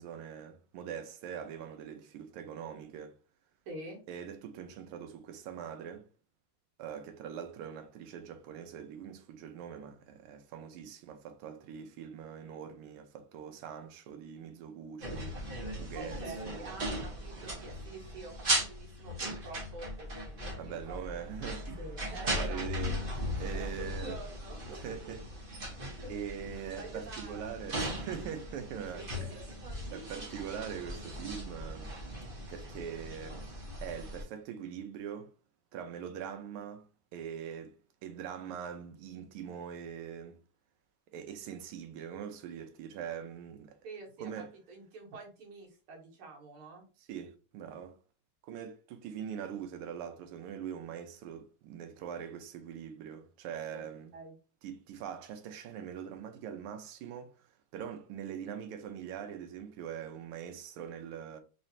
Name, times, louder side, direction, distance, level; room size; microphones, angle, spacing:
voice 1, 0.0-3.2 4.1-6.1 6.8-15.4 15.8-16.7 20.6-21.7 22.2-24.2 24.7-25.2 26.1-29.3 29.9-31.9 32.5-33.4 33.8-35.3 35.7-36.9 37.1-37.8 38.0-40.4 41.1-43.8 44.2-44.5 47.1-47.9 48.4-54.1 54.6-57.5 57.7-61.4, right 8 dB, 90° right, 1.5 m, -42 dB
voice 2, 3.7-4.0 16.0-21.0 21.3-21.4 21.8-22.7 23.5-25.1 25.8-27.4 28.8-29.5 43.8-44.3 44.7-46.9 53.7-53.8 54.1-54.4, right 2 dB, 75° right, 1.9 m, -47 dB
sound 1, 15.0-34.2, equal, 40° right, 0.8 m, -38 dB
3.9 x 3.2 x 2.7 m
omnidirectional pair, 2.4 m